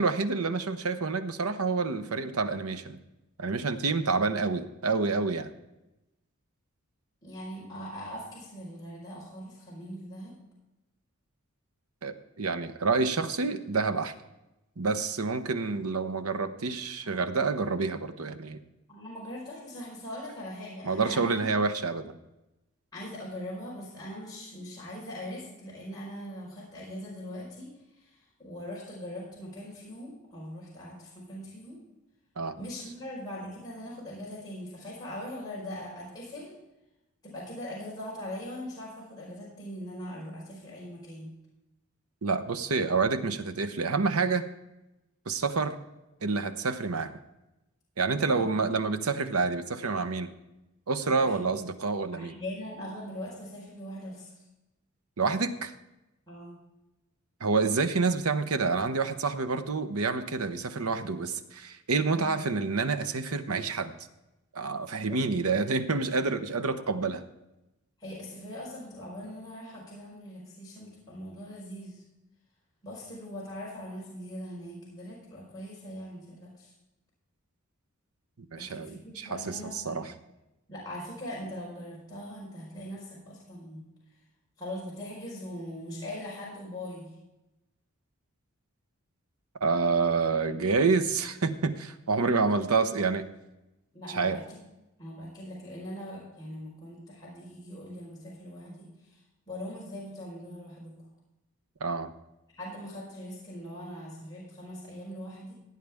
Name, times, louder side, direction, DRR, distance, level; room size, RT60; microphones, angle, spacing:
voice 1, 0.0-3.0 3.4-5.5 12.0-14.1 14.8-18.6 20.8-22.1 32.4-32.6 42.2-44.4 45.3-45.7 46.2-47.1 48.0-50.3 50.9-52.4 55.2-55.7 57.4-63.9 64.5-67.2 78.5-80.1 89.6-93.3 94.1-94.4 101.8-102.1, right 4 dB, 90° right, 9 dB, 0.9 m, -28 dB
voice 2, 7.2-10.3 18.9-21.5 22.9-27.7 28.0-31.8 32.6-36.5 37.2-41.3 48.2-48.5 51.0-51.5 52.1-54.3 56.3-56.6 62.1-62.4 65.1-65.2 68.0-72.0 72.8-76.7 78.5-80.1 80.7-83.9 84.6-87.1 93.9-94.6 95.0-98.9 99.5-100.9 102.6-105.5, equal, 20° left, -7 dB, 4.4 m, -41 dB
16.5 x 9.4 x 3.5 m, 0.95 s
head